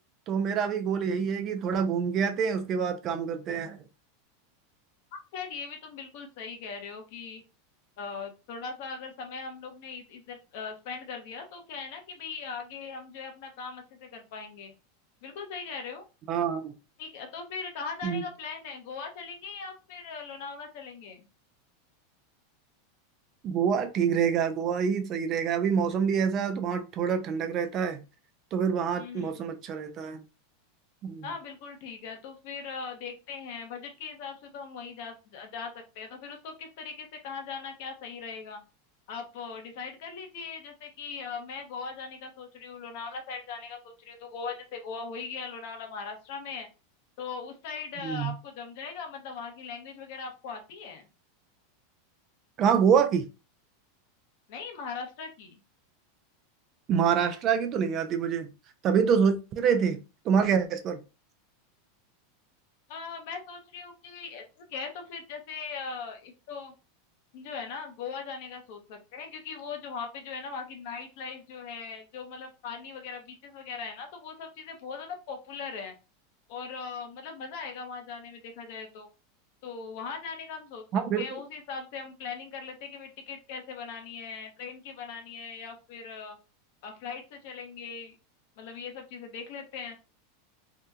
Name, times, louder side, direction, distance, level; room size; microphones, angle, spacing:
voice 1, 0.3-3.8 16.3-16.7 18.0-18.2 23.4-28.0 28.5-30.2 31.0-31.3 48.0-48.3 52.6-53.2 56.9-58.5 58.8-60.0 60.3-61.0 80.9-81.2, right 7 dB, 30° right, 0.4 m, -26 dB
voice 2, 5.3-7.4 8.0-14.7 15.2-16.0 17.0-21.3 29.0-29.3 31.2-38.6 39.1-46.7 47.2-51.1 54.5-55.6 62.9-64.4 64.7-66.7 67.3-75.9 76.5-79.1 79.6-80.8 81.2-86.4 86.8-88.1 88.6-90.0, left 5 dB, 55° left, 0.8 m, -40 dB
2.8 x 2.1 x 3.5 m
supercardioid pair, 165°, 0 cm